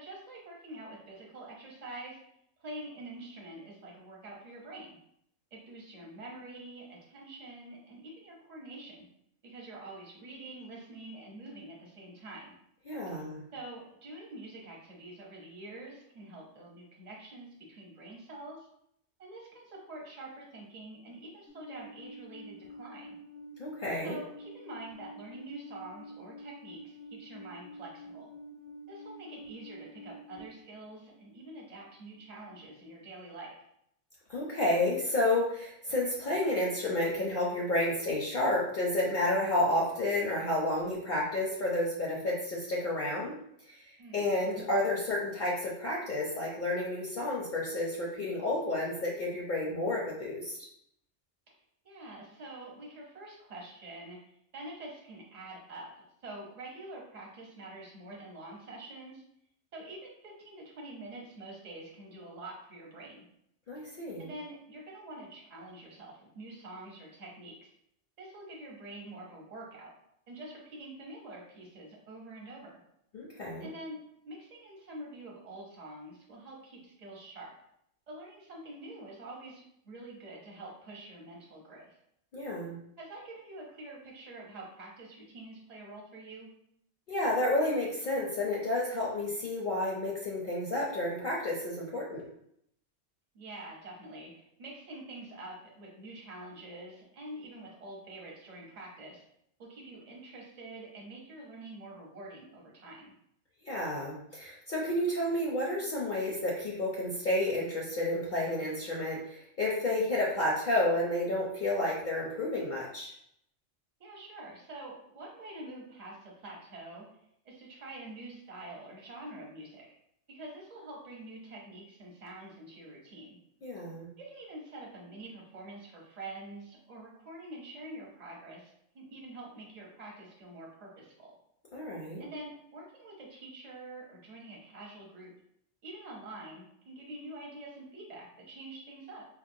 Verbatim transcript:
Just like working out with physical exercise, playing an instrument is like a workout for your brain. It boosts your memory, attention, and even your coordination because you're always reading, listening, and moving at the same time. Yeah. So, doing music activities over the years can help build new connections between brain cells, and this can support sharper thinking and even slow down age related decline. Okay. So, keep in mind that learning new songs or techniques keeps your mind flexible. This will make it easier to pick up other skills and even adapt to new challenges in your daily life. Okay. So, since playing an instrument can help your brain stay sharp, does it matter how often or how long you practice for those benefits to stick around? Hmm. And are there certain types of practice, like learning new songs versus repeating old ones, that give your brain more of a boost? Yeah, so with your first question, benefits can add up. So regular practice matters more than long sessions. So even fifteen to twenty minutes most days can do a lot for your brain. I And see. then you're going to want to challenge yourself with new songs or techniques. This will give your brain more of a workout than just repeating familiar pieces over and over. And Okay. then mixing in some review of old songs will help keep skills sharp. But learning something new is always really good to help push your mental growth. Yeah. Has that given you a clearer picture of how practice routines play a role for you? Yeah, that really makes sense. And it does help me see why mixing things up during practice is important. Yeah, definitely. Mixing things up with new challenges and even with old favorites during practice will keep you interested and make your learning more rewarding over time. Yeah. So, can you tell me what are some ways that people can stay interested in playing an instrument if they hit a plateau and they don't feel like they're improving much? Yeah, sure. So, one way to move past a plateau is to try a new style or genre of music, because this will help bring new techniques and sounds into your routine. Yeah. You can even set up a mini performance for friends, or recording and sharing your progress can even help make your practice feel more purposeful. All right. And then working with a teacher or joining a casual group, even online, can give you new ideas and feedback that change things up.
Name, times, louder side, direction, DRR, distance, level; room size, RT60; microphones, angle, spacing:
voice 1, 0.0-2.2 2.6-5.0 5.5-9.1 9.4-12.5 13.1-13.2 13.5-18.7 19.2-23.2 24.0-28.3 28.9-33.5 44.0-44.7 51.8-54.2 54.5-55.9 56.2-59.2 59.7-63.2 63.8-63.9 64.2-67.7 68.2-69.9 70.3-72.8 73.6-74.0 74.3-77.5 78.1-82.0 83.0-86.5 93.3-99.2 99.6-103.1 114.0-117.1 117.4-119.9 120.3-123.4 124.2-131.3 132.2-135.3 135.8-139.2, right 2 dB, 40° right, -2 dB, 0.9 m, -46 dB
voice 2, 12.9-13.4 23.6-24.2 34.3-43.3 43.6-43.8 44.1-50.6 63.7-64.3 73.1-73.7 82.3-82.8 87.1-92.2 103.6-113.1 123.6-124.1 131.7-132.2, left 1 dB, 55° left, -3 dB, 0.7 m, -31 dB
Alarm, 21.5-30.4, equal, 80° left, 0.9 m, -48 dB
4.5 x 2.3 x 2.6 m, 0.73 s
omnidirectional pair, 1.2 m